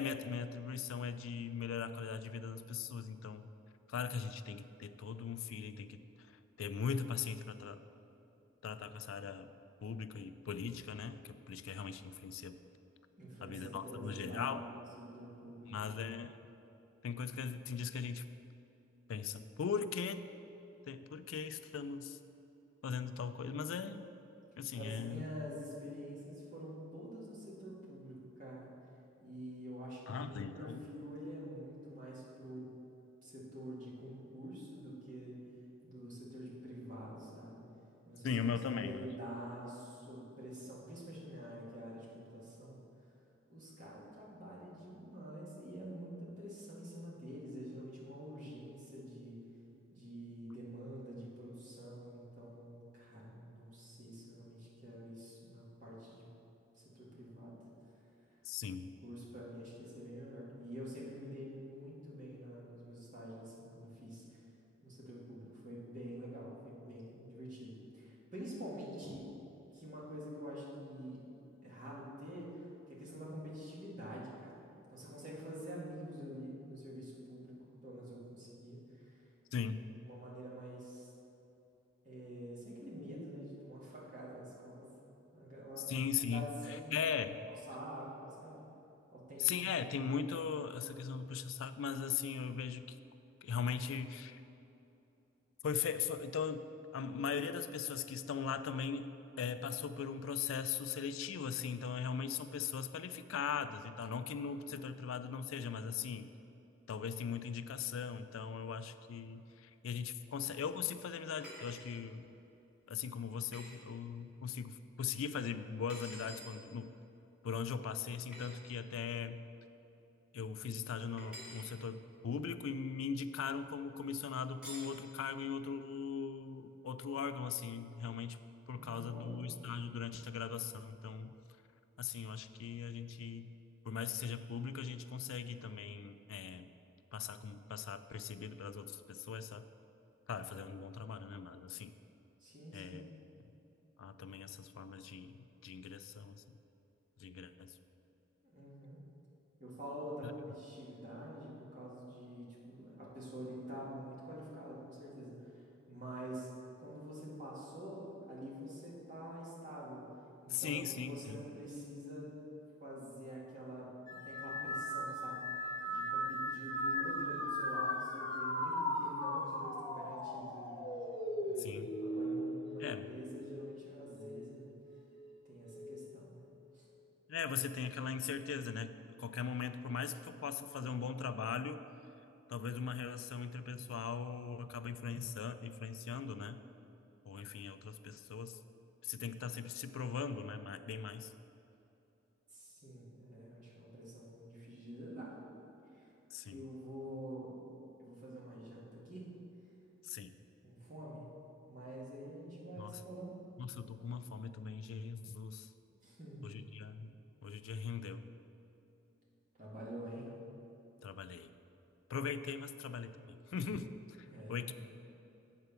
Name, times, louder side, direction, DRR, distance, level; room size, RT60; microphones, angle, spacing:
voice 1, 0.0-3.5 3.9-6.0 6.6-7.8 8.6-9.5 9.8-12.6 13.4-14.6 15.7-16.3 17.0-18.3 19.1-20.2 20.9-22.2 22.8-24.1 24.6-25.3 30.1-30.8 38.2-39.1 58.4-58.9 79.5-79.8 85.8-87.4 89.4-93.0 93.4-94.4 95.6-96.7 96.9-99.1 99.4-106.3 106.9-112.2 112.9-116.9 117.4-119.4 120.3-122.0 122.2-128.4 128.7-131.3 132.0-133.5 133.8-136.7 137.1-139.6 140.3-141.9 142.7-143.1 144.0-146.4 147.2-147.7 160.5-161.4 171.6-171.9 172.8-173.1 177.3-181.8 182.5-186.6 187.3-188.6 189.0-191.3 196.3-196.7 200.0-200.4 202.8-203.0 203.6-205.7 206.4-207.1 207.4-208.2 211.0-211.5 212.1-214.7, left 6 dB, 90° left, 11 dB, 0.4 m, -40 dB
voice 2, 13.2-14.6 15.0-15.7 24.8-28.7 29.2-32.7 33.2-35.4 35.8-37.6 38.1-38.3 38.8-42.8 43.5-49.4 49.9-56.3 56.7-57.6 59.0-64.4 64.8-69.3 69.7-71.2 71.6-74.6 74.9-77.5 77.8-79.1 79.6-79.7 80.0-81.1 82.0-84.9 85.3-85.9 86.2-87.1 87.5-88.6 89.1-89.5 128.8-129.4 142.4-143.1 148.4-149.0 149.6-156.5 156.8-160.1 160.4-162.3 162.8-165.4 165.9-170.8 171.4-174.7 175.5-176.5 176.7-176.8 192.5-195.4 196.0-196.1 196.5-197.6 198.0-199.3 200.6-201.2 201.7-203.3 206.0-206.5 209.6-210.3 214.3-214.7, equal, 40° right, -5 dB, 1.9 m, -47 dB
sound 1, 111.4-111.9 113.5-113.8 115.9-116.5 118.3-118.6 121.2-121.7 124.6-125.0, equal, 5° right, 1.6 m, -49 dB
sound 2, 164.1-173.7 174.1-174.7 175.7-176.0, left 1 dB, 25° left, 0.8 m, -38 dB
8.1 x 4.5 x 6.8 m, 2.8 s
head